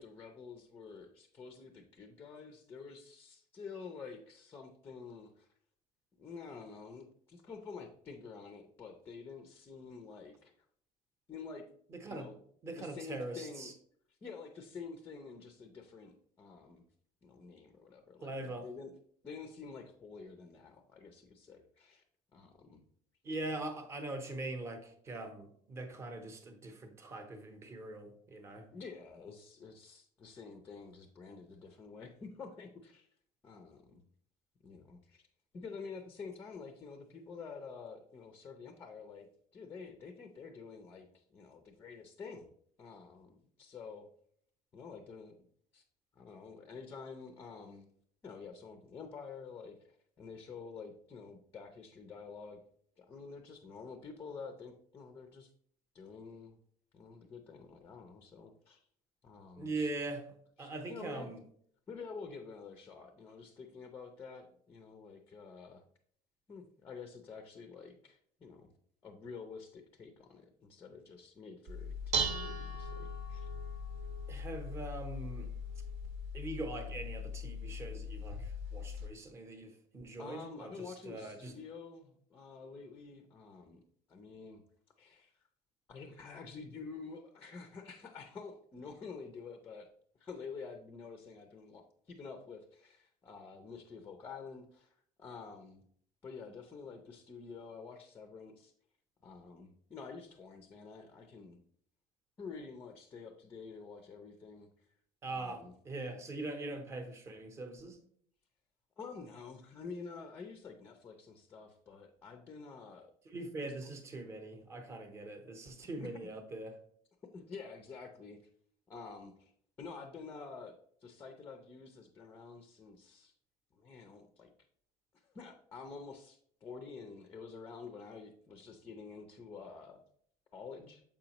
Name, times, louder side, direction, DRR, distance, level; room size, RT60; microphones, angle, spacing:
voice 1, 0.0-5.5 6.2-10.5 11.3-11.6 12.1-12.4 12.8-13.7 14.2-16.8 17.2-18.9 19.2-22.0 22.3-22.8 28.7-33.1 33.4-34.0 34.6-35.2 35.5-39.3 39.5-42.5 42.8-44.1 44.7-45.3 45.7-45.8 46.2-47.9 48.2-52.6 53.0-55.5 55.9-56.6 56.9-58.9 59.2-59.9 60.6-61.3 61.9-65.8 66.5-68.7 69.0-73.5 80.2-83.8 84.1-84.6 85.0-85.3 85.9-89.9 90.2-95.8 96.2-98.7 99.2-101.6 102.4-104.7 105.2-105.7 109.0-113.1 113.6-113.7 115.8-116.1 117.3-118.4 118.9-119.5 119.8-120.7 121.0-123.3 123.7-124.5 125.2-130.0 130.5-131.0, left 5 dB, 20° left, 5 dB, 0.5 m, -49 dB
voice 2, 11.9-12.3 12.6-13.7 18.2-18.7 23.2-28.7 59.5-60.3 60.6-61.4 74.3-75.5 76.3-81.5 105.2-108.0 113.3-116.8, right 2 dB, 20° right, 6 dB, 0.8 m, -42 dB
Dishes pots and pans, 71.7-79.1, equal, 60° right, 0.9 m, -39 dB
7.1 x 5.1 x 2.9 m, 0.62 s
cardioid pair, 180°, 13 cm